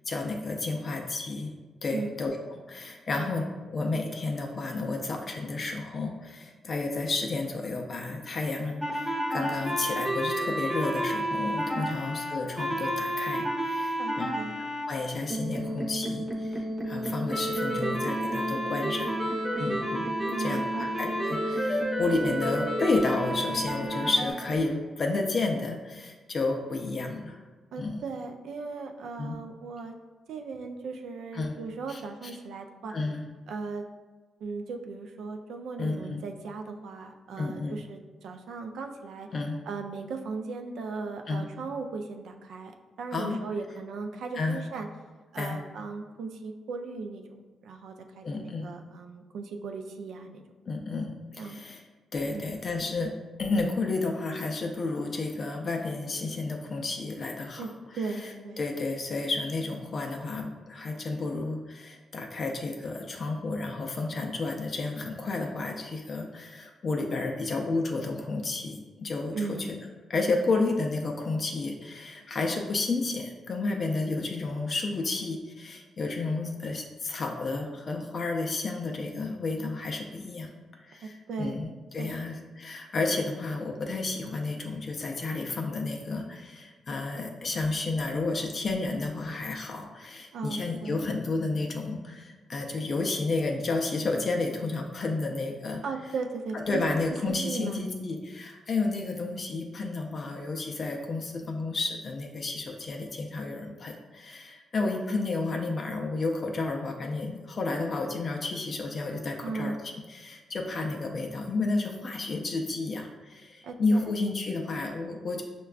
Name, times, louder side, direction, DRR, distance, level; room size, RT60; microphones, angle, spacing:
voice 1, 0.1-1.5 1.8-2.4 2.7-14.3 14.9-19.1 19.6-27.4 27.8-28.0 29.2-29.4 31.3-31.5 31.9-32.0 32.9-33.3 35.8-36.2 37.4-37.8 39.3-39.6 41.3-41.5 43.1-43.4 44.3-44.6 45.4-45.6 48.2-48.7 50.7-51.8 52.1-53.1 53.4-57.6 58.6-69.6 70.1-80.5 80.8-95.8 96.7-109.7 110.1-115.4, left 3 dB, 40° left, 1 dB, 0.4 m, -31 dB
sound 1, 8.8-14.9 15.3-24.3, equal, 10° right, 0.7 m, -30 dB
voice 2, 14.0-14.5 20.2-20.9 27.7-29.9 30.3-32.9 33.5-33.8 34.4-39.3 39.6-44.9 45.3-50.4 51.4-51.6 52.3-52.5 57.6-57.7 58.0-58.6 69.3-69.7 81.0-81.6 82.0-82.2 90.3-91.0 95.8-97.0 97.3-97.8 109.4-109.8 113.6-114.1, right 4 dB, 85° right, 4 dB, 0.3 m, -37 dB
5.7 x 2.2 x 2.3 m, 1.3 s
cardioid pair, 130°, 0 cm